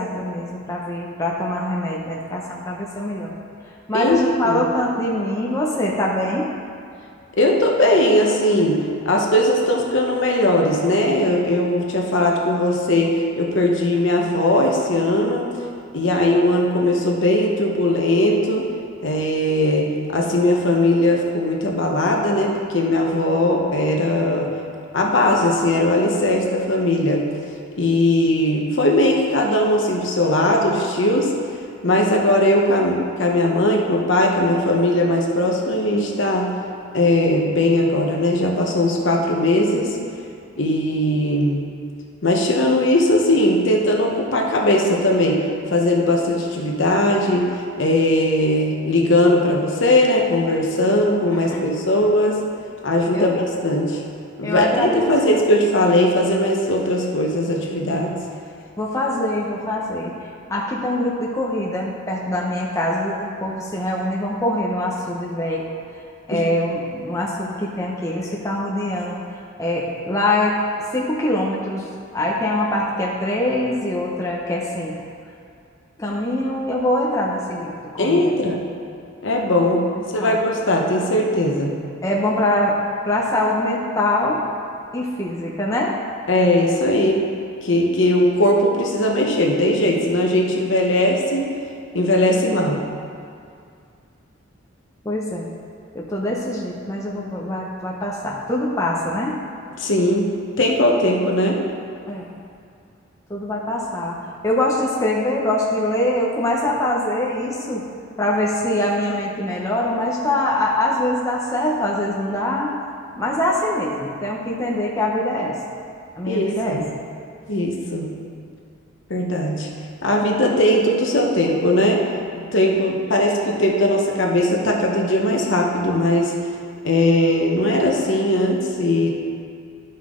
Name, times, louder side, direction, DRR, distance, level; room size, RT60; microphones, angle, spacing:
voice 1, 0.0-3.3 3.9-6.5 51.3-51.7 53.1-53.3 54.4-55.3 58.8-60.1 60.5-65.7 66.3-69.2 69.6-70.5 70.8-71.8 72.1-75.0 76.0-78.4 80.1-80.4 82.0-82.8 83.0-84.4 84.9-85.9 95.0-95.5 95.9-99.4 102.1-102.3 103.3-104.2 104.4-107.8 108.2-112.7 113.2-115.6 116.2-116.8, left 1 dB, 15° left, -4 dB, 0.7 m, -23 dB
voice 2, 7.4-8.8 9.1-15.5 15.9-18.7 19.0-24.5 24.9-27.2 27.8-31.3 31.8-36.5 36.9-40.0 40.6-41.6 42.2-45.4 45.7-47.5 47.8-52.4 52.8-54.0 54.4-58.1 66.3-66.4 78.0-78.6 79.2-79.8 80.1-81.7 86.3-87.2 87.6-91.5 91.9-92.8 99.8-100.3 100.6-101.6 116.3-116.8 117.5-118.1 119.1-119.7 120.0-122.0 122.5-126.3 126.8-129.1, left 1 dB, 60° left, 0 dB, 1.0 m, -19 dB
11.5 x 5.6 x 3.7 m, 2.4 s
head